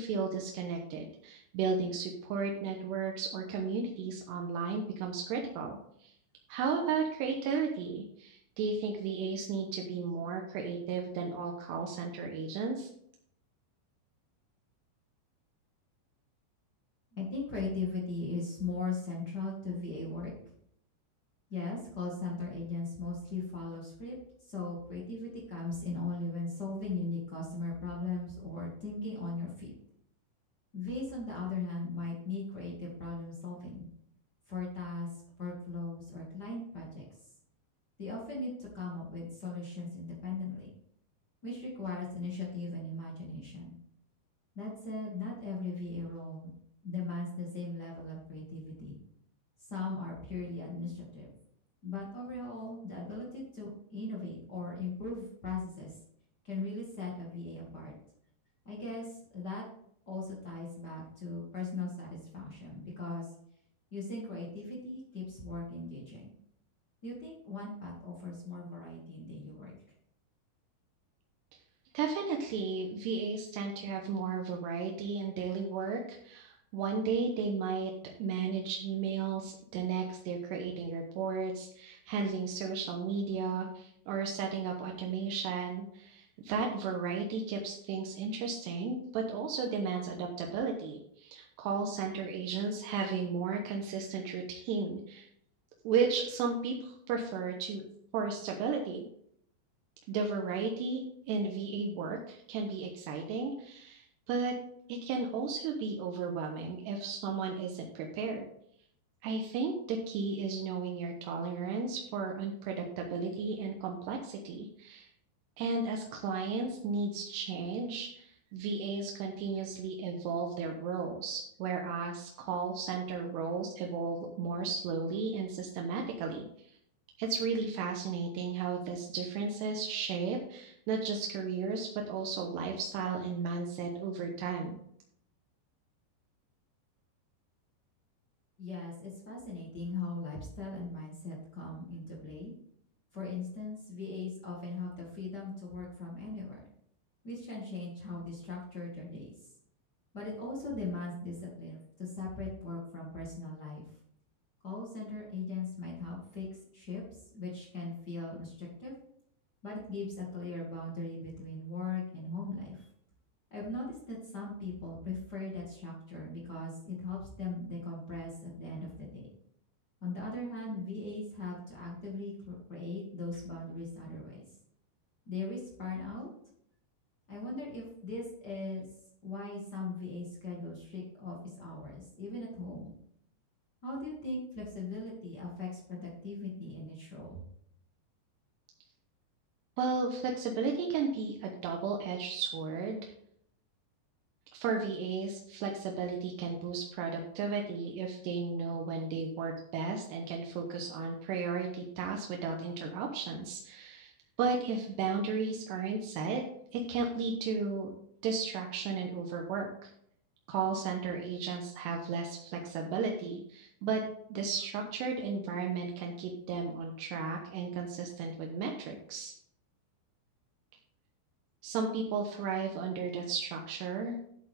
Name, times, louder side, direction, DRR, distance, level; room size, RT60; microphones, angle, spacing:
voice 1, 0.0-6.1 6.5-12.9 71.9-77.9 78.2-95.3 95.8-97.8 98.1-99.0 100.1-101.0 101.3-104.5 104.9-108.5 109.2-115.1 115.6-126.8 127.2-134.8 189.8-193.1 194.5-204.1 204.4-206.4 206.7-207.9 208.2-209.9 210.5-214.0 214.3-219.3 221.6-224.2, right 5 dB, 80° right, 1 dB, 3.0 m, -34 dB
voice 2, 17.1-20.3 21.5-24.2 24.4-29.7 30.7-33.9 34.5-35.1 35.4-37.0 38.0-40.7 41.4-43.7 44.5-46.5 46.8-49.0 49.7-51.3 51.8-55.9 56.4-58.0 58.6-59.7 60.1-63.3 63.9-66.3 67.0-69.7 138.6-142.5 143.1-146.6 147.2-149.3 150.1-153.8 154.6-156.5 156.7-157.0 157.3-158.9 159.6-162.9 163.5-169.3 170.0-174.4 175.2-176.3 177.3-178.8 179.2-182.9 183.8-187.4, left 3 dB, 45° left, -3 dB, 1.3 m, -39 dB
11.0 x 7.7 x 3.4 m, 0.68 s
omnidirectional pair, 4.9 m